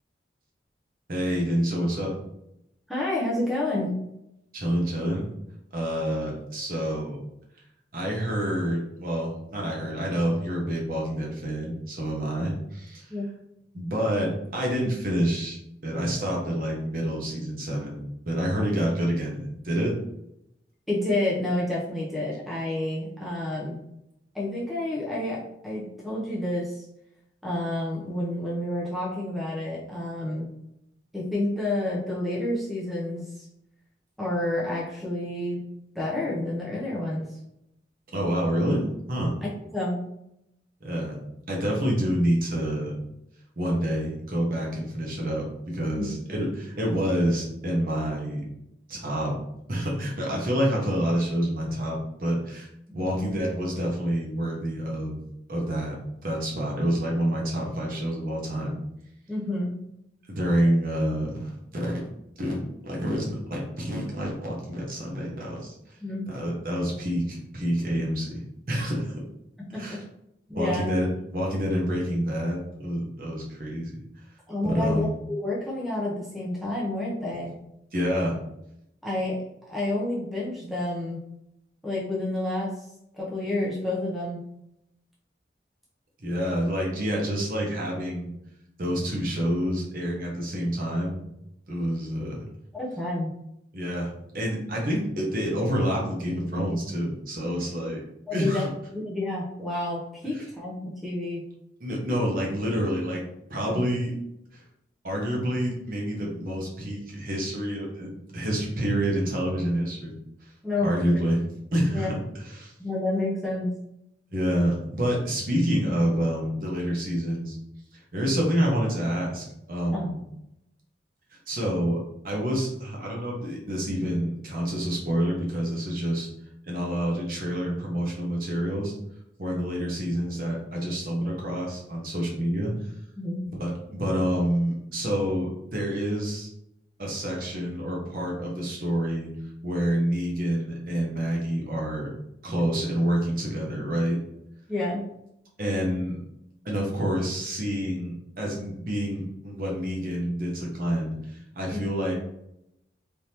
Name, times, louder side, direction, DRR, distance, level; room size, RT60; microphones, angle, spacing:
voice 1, 1.1-2.1 4.5-5.2 5.7-7.2 7.9-13.1 13.7-15.6 15.8-19.4 19.6-19.9 38.1-38.8 39.1-39.3 40.8-41.2 41.5-42.9 43.6-45.4 45.7-48.5 48.9-49.3 49.7-52.7 52.9-55.2 55.5-55.9 56.2-58.8 60.3-62.0 62.4-65.7 66.3-68.4 68.7-69.1 69.7-70.0 70.5-71.1 71.3-74.0 74.6-75.1 77.9-78.4 86.2-88.3 88.8-91.2 91.7-92.4 93.7-98.0 98.3-98.7 100.3-100.5 101.8-103.2 103.5-104.1 104.5-104.6 105.0-110.1 110.8-111.4 111.7-112.7 114.3-117.6 117.9-120.2 121.5-122.0 122.2-126.3 126.7-128.9 129.4-132.7 133.5-136.5 137.0-139.3 139.6-142.1 142.4-144.2 145.6-146.2 146.6-152.1, equal, 50° right, -2 dB, 0.9 m, -28 dB
voice 2, 2.9-3.9 13.1-13.3 20.9-23.8 24.3-26.8 27.4-30.5 31.1-33.2 34.2-35.7 35.9-37.3 39.4-40.0 46.0-46.1 53.0-53.2 59.3-59.7 66.0-66.2 69.7-70.0 70.5-70.9 74.5-77.5 79.0-81.2 81.8-82.7 83.1-84.4 92.7-93.3 98.3-101.4 103.6-103.8 110.6-110.9 111.9-112.1 112.8-113.7 119.9-120.1 133.2-133.4 144.7-145.0 151.7-151.9, left 1 dB, ahead, -6 dB, 0.6 m, -29 dB
3.4 x 2.8 x 2.8 m, 0.81 s
head